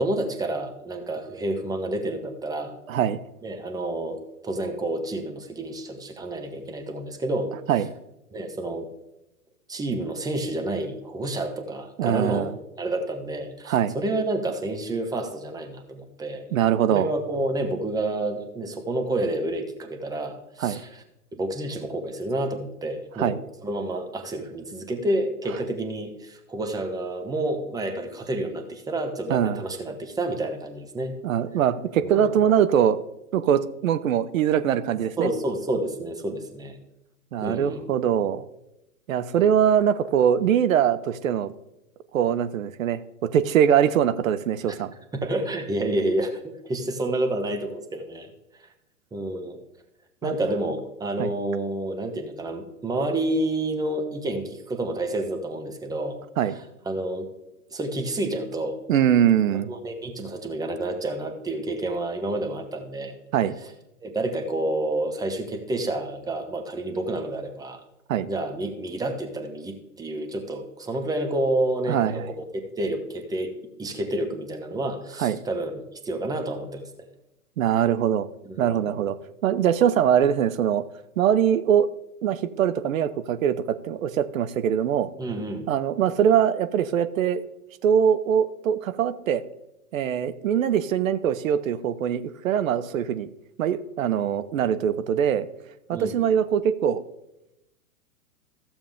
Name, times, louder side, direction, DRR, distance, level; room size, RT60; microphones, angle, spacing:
voice 1, 0.0-2.7 3.4-4.2 4.4-7.5 8.3-8.9 9.7-12.5 12.8-16.6 16.9-21.0 21.3-31.2 32.0-32.3 35.2-36.8 37.4-37.9 45.1-48.3 49.1-49.6 50.2-56.2 56.8-57.3 57.7-58.8 59.5-63.1 63.6-63.7 64.0-67.8 68.3-73.5 73.8-77.0 78.5-79.0 85.2-85.7 95.9-96.2, right 1 dB, 10° right, 4 dB, 1.1 m, -29 dB
voice 2, 2.9-3.2 7.7-7.9 12.0-12.5 13.7-13.9 16.5-17.1 20.6-20.8 23.2-23.4 29.3-29.6 31.2-33.0 33.3-35.3 37.3-38.4 39.1-41.5 42.1-43.0 43.3-44.9 50.2-50.3 51.2-51.3 56.4-56.5 58.9-59.7 63.3-63.6 68.1-68.3 71.9-72.3 75.2-75.4 77.6-78.3 78.6-79.2 79.4-80.8 81.2-81.9 82.2-85.1 85.7-87.4 87.8-89.4 89.9-93.3 93.6-95.5 95.9-97.0, right 9 dB, 60° right, 13 dB, 0.8 m, -22 dB
14.5 x 7.1 x 3.5 m, 0.89 s
figure-of-eight pair, 110°, 45 cm